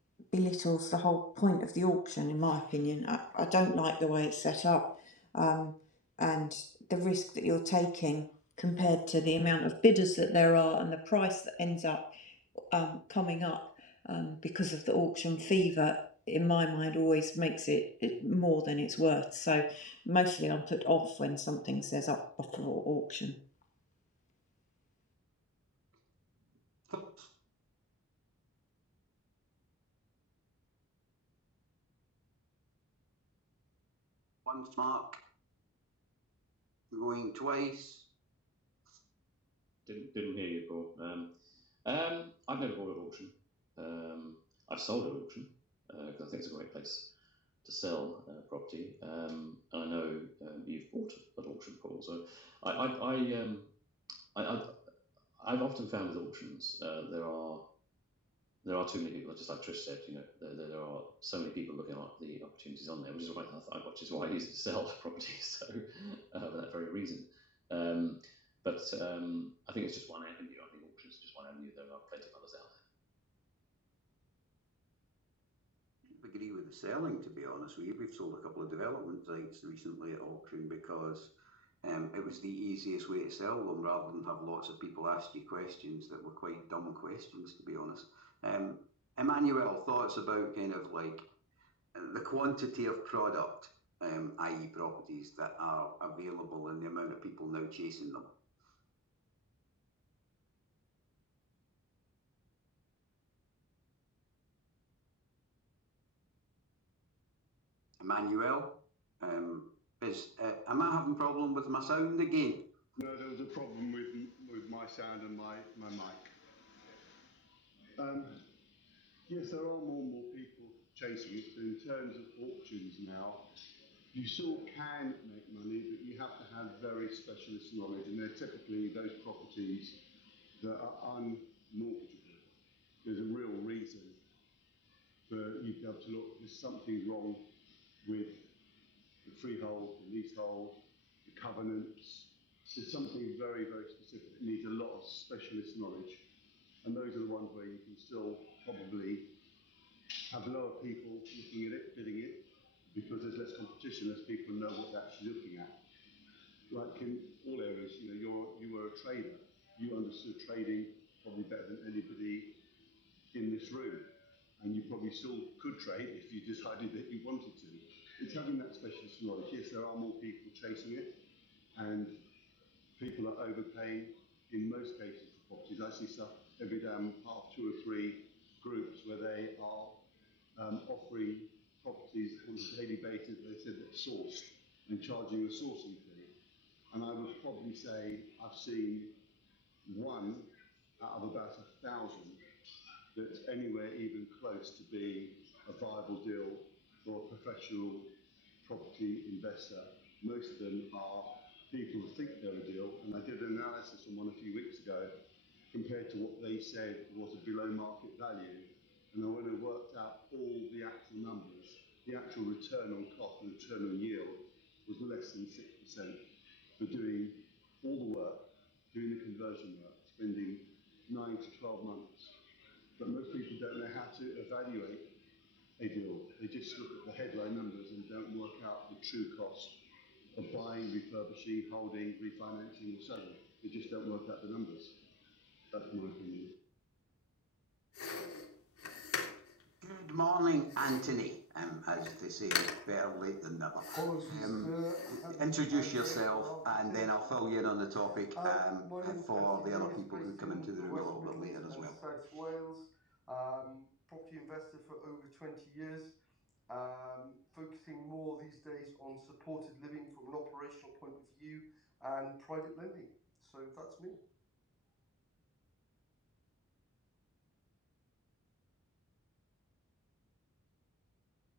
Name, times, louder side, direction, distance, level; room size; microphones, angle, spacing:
voice 1, 0.3-4.8 5.3-5.7 6.2-8.2 8.6-12.4 12.7-16.0 16.3-23.4, left 2 dB, 35° left, 1.6 m, -31 dB
voice 2, 26.9-27.3 34.5-35.0 36.9-38.0 76.2-81.3 81.8-88.7 89.2-91.1 91.9-93.5 94.0-98.2 108.0-108.6 109.2-109.6 110.0-112.6 239.8-244.0 244.3-244.7 245.4-251.9, right 2 dB, 65° right, 3.1 m, -37 dB
voice 3, 39.9-43.3 43.8-44.4 44.7-45.5 45.9-47.3 47.6-53.6 54.1-54.7 55.4-57.6 58.6-72.8, right 1 dB, 15° right, 2.0 m, -41 dB
voice 4, 113.0-134.4 134.9-140.9 141.2-142.4 142.6-189.2 189.8-236.5, left 1 dB, 50° left, 2.7 m, -44 dB
sound 1, 237.9-239.6 240.7-241.2 241.6-241.7 241.9-242.2 242.5-243.0 243.8-244.3 244.8-245.6 245.9-246.4, left 5 dB, 80° left, 3.3 m, -41 dB
voice 5, 243.9-246.6 246.9-247.7 248.4-252.9 253.3-256.1 256.7-261.6 262.0-263.1 263.4-264.2, equal, ahead, 7.7 m, -45 dB
17.5 x 15.0 x 4.2 m
head